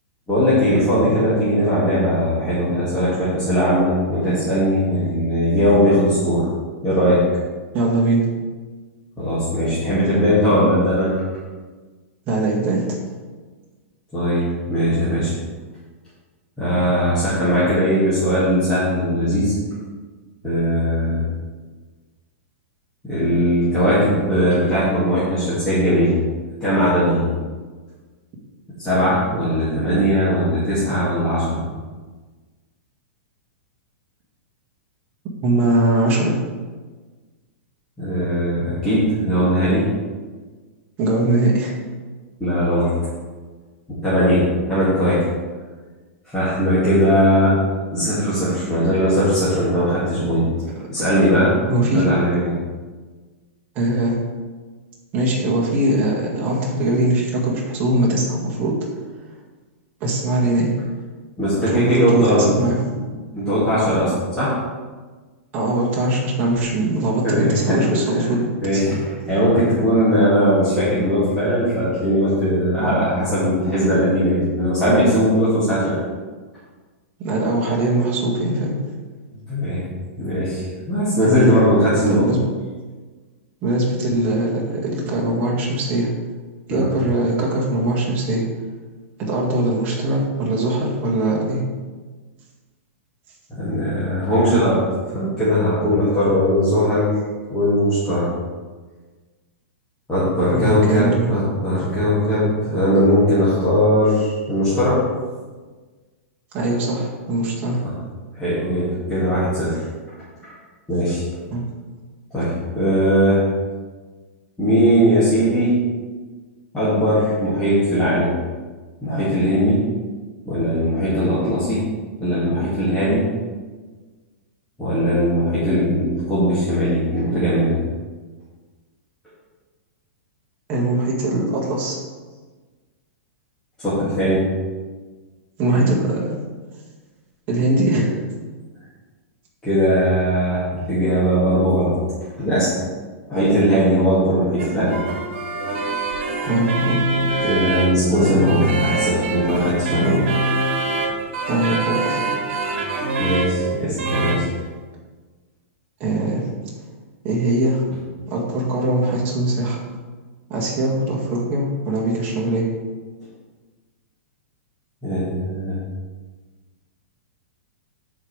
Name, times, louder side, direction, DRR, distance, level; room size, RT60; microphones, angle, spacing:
voice 1, 0.3-6.5 6.8-7.2 9.2-11.1 14.1-15.3 16.6-19.5 20.4-21.2 23.0-26.1 26.6-27.3 28.8-31.6 38.0-39.9 42.4-42.9 44.0-45.2 46.3-47.6 47.9-50.5 50.9-51.5 51.8-52.6 61.4-62.4 63.1-64.5 67.2-67.8 68.6-68.8 69.3-75.9 79.5-79.8 80.2-82.2 86.7-86.9 93.6-94.8 95.1-97.2 97.5-98.3 100.1-105.0 107.8-107.9 108.3-109.8 110.9-111.2 112.3-113.4 114.6-115.7 116.7-118.3 119.0-119.8 120.5-121.8 122.2-123.2 124.8-127.9 133.8-134.4 139.6-141.9 142.4-142.7 143.3-144.9 147.4-150.2 153.2-154.4 165.0-165.8, equal, 10° left, -14 dB, 2.3 m, -19 dB
voice 2, 7.7-8.2 12.3-12.8 16.9-17.0 35.4-36.4 41.0-41.7 51.7-52.0 53.8-54.2 55.1-58.8 60.0-60.7 61.6-62.8 65.5-69.0 77.2-78.7 81.2-81.5 82.1-82.4 83.6-86.1 86.7-88.4 89.2-91.6 100.5-101.3 106.5-107.8 111.5-111.6 130.7-132.0 135.6-136.4 137.5-138.2 146.4-147.1 151.4-152.2 156.0-156.5 157.2-157.8 158.3-159.8 160.5-162.7, right 1 dB, 20° right, -4 dB, 1.9 m, -21 dB
sound 1, 144.6-154.5, right 2 dB, 50° right, 2.0 m, -24 dB
13.5 x 5.2 x 3.4 m, 1.4 s
supercardioid pair, 170°, 8 cm